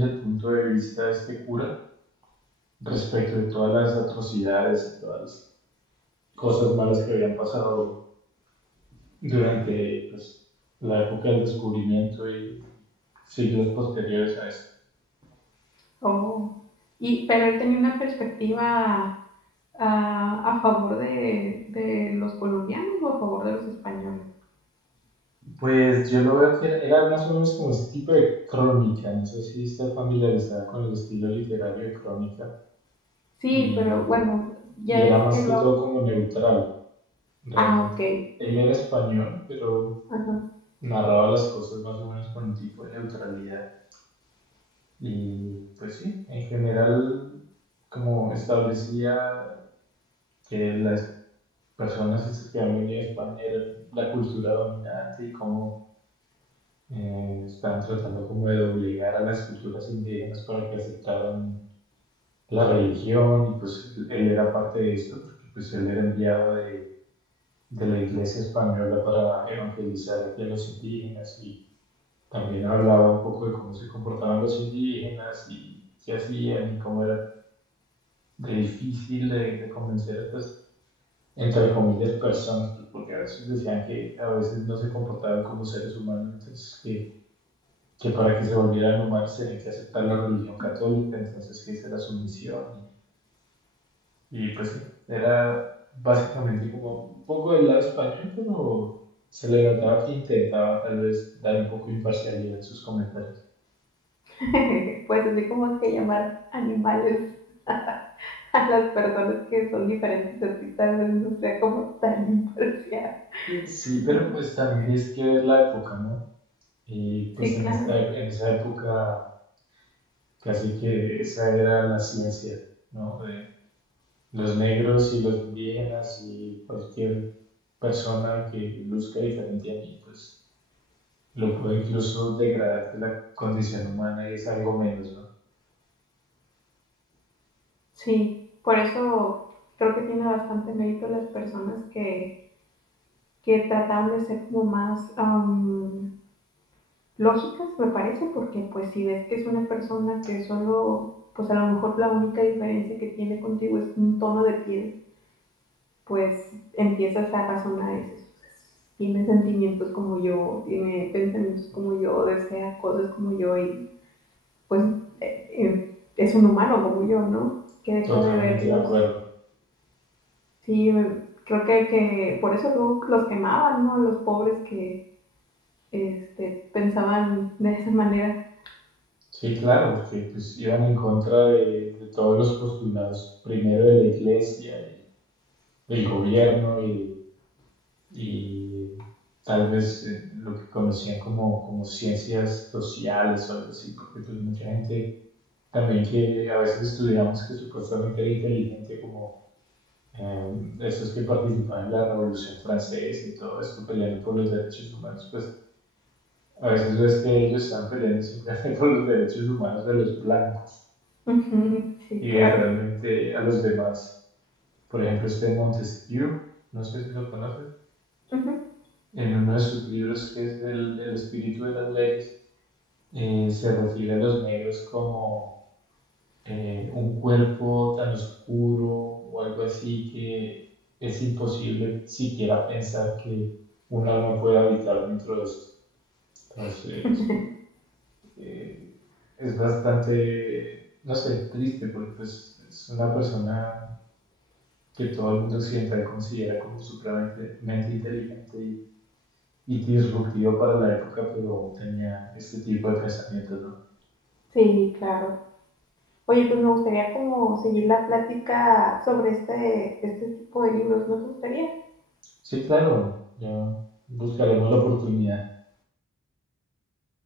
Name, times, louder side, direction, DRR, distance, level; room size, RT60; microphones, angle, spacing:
voice 1, 0.0-1.7 2.8-5.3 6.4-7.9 9.2-10.3 10.8-12.6 13.3-14.6 25.6-32.5 33.5-34.1 34.9-36.6 37.4-39.9 40.8-43.6 45.0-47.4 47.9-49.6 50.5-51.0 51.8-55.7 56.9-61.6 62.5-65.2 65.6-66.8 67.7-71.5 72.3-75.8 76.1-77.2 78.4-80.4 81.4-82.7 82.9-87.0 88.0-92.8 94.3-94.8 95.1-95.6 95.9-98.9 99.4-103.2 113.5-116.2 116.9-119.2 120.4-122.5 122.9-123.4 124.3-127.2 127.8-130.3 131.3-133.1 133.4-135.2 168.1-169.2 179.4-184.9 185.9-187.1 188.1-189.0 189.5-195.0 195.7-199.3 200.1-205.4 206.6-210.5 212.2-214.1 214.9-216.4 216.7-217.6 219.1-222.2 223.1-225.5 226.5-230.6 231.0-233.5 233.9-235.5 236.6-237.0 238.4-238.9 239.4-240.8 241.0-242.4 242.7-243.9 245.0-248.7 249.7-253.7 262.4-263.1 263.4-263.7 264.1-265.4, equal, 20° right, -4 dB, 1.0 m, -25 dB
voice 2, 16.0-16.5 17.0-19.1 19.7-24.2 33.4-34.4 34.8-35.7 37.6-38.2 40.1-40.4 104.4-106.3 106.5-107.2 107.7-113.6 114.0-114.1 117.4-117.9 138.0-138.3 138.6-139.3 139.8-142.3 143.5-146.1 147.2-151.0 151.4-154.9 156.1-156.4 156.7-158.0 159.0-163.8 164.7-164.9 165.2-165.8 166.2-167.5 167.8-168.9 170.7-171.2 171.5-174.9 175.9-178.3 211.3-212.6 218.3-218.6 236.6-236.7 237.0-237.5 254.5-255.3 256.3-261.7, left 1 dB, 20° left, -1 dB, 0.7 m, -24 dB
3.4 x 3.3 x 2.8 m, 0.65 s
head